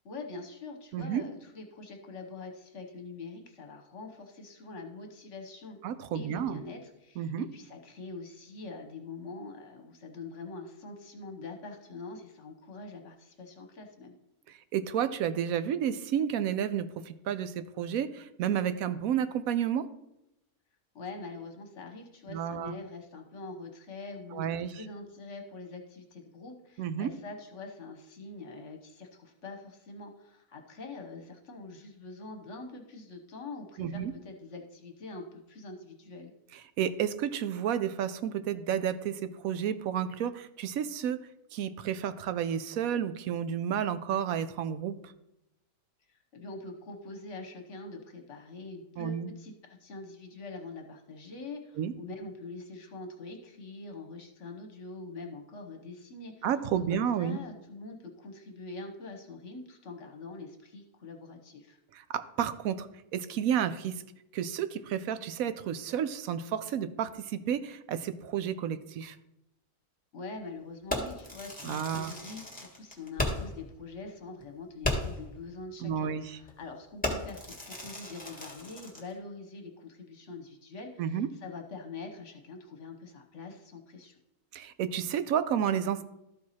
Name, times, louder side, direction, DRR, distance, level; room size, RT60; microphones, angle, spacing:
voice 1, 0.0-5.8 6.1-14.2 20.9-36.3 46.1-56.5 56.9-61.8 70.1-84.2, left 3 dB, 55° left, 4 dB, 1.3 m, -44 dB
voice 2, 0.9-1.2 5.8-6.6 7.2-7.5 14.5-19.9 22.3-22.7 24.3-24.7 26.8-27.1 33.8-34.1 36.5-45.1 49.0-49.3 51.8-51.9 56.4-57.4 61.9-62.9 63.1-63.9 64.3-69.2 71.6-72.1 75.8-76.4 81.0-81.3 84.5-86.0, right 9 dB, 70° right, 12 dB, 1.0 m, -31 dB
Fireworks, 70.9-73.6 74.0-74.1 74.4-74.5 74.8-75.3 75.9-76.1 76.4-76.7 77.0-79.1, left 1 dB, 5° left, 1.4 m, -35 dB
13.0 x 4.7 x 4.2 m, 0.87 s
omnidirectional pair, 1.6 m